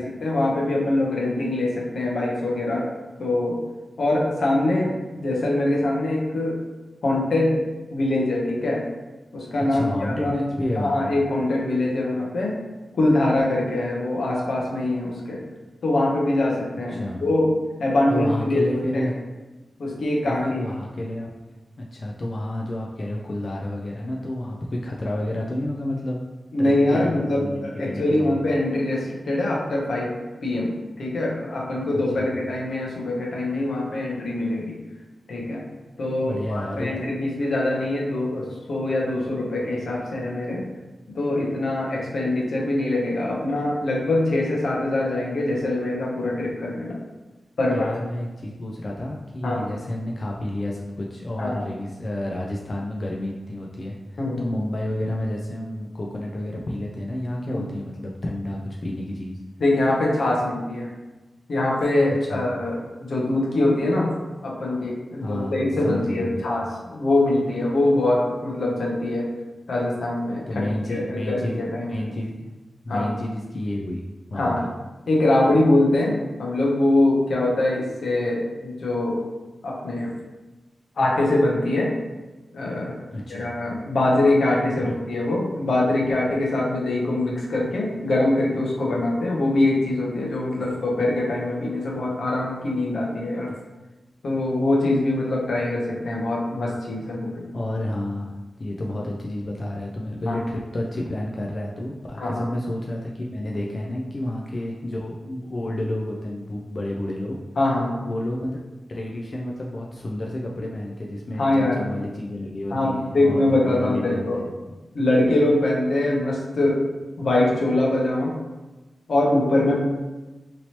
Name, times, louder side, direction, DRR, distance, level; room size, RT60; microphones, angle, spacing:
voice 1, 0.0-2.9 3.2-3.6 4.0-6.6 7.0-7.6 7.9-8.8 9.3-10.3 10.8-12.5 12.9-15.4 15.8-17.5 17.8-19.1 19.8-20.6 26.5-30.1 30.4-34.8 35.3-35.6 36.0-40.7 41.1-47.0 47.6-47.9 49.4-49.6 51.4-51.7 54.2-54.4 57.5-57.6 59.6-60.9 61.5-64.1 64.4-69.3 69.7-70.6 70.9-72.0 72.9-73.1 74.3-74.6 75.1-79.2 79.6-80.1 81.0-81.9 82.5-83.0 83.3-93.5 94.2-97.4 100.3-100.4 102.2-102.4 107.6-108.0 111.4-111.9 112.7-114.4 114.9-116.8 117.2-118.4 119.1-119.8, left 1 dB, 80° left, -3 dB, 0.7 m, -23 dB
voice 2, 9.6-11.0 16.9-17.2 18.1-19.2 20.2-21.3 21.8-26.2 26.6-28.4 31.9-32.3 36.2-37.1 47.6-59.3 62.3-62.5 65.2-65.6 65.8-66.4 70.5-72.5 72.8-74.0 74.3-74.5 83.1-83.5 84.8-84.9 97.5-107.4 108.1-108.6 108.9-114.5, left 1 dB, 45° left, -2 dB, 0.3 m, -30 dB
2.9 x 2.9 x 2.8 m, 1.1 s
wide cardioid pair, 85°, 0 cm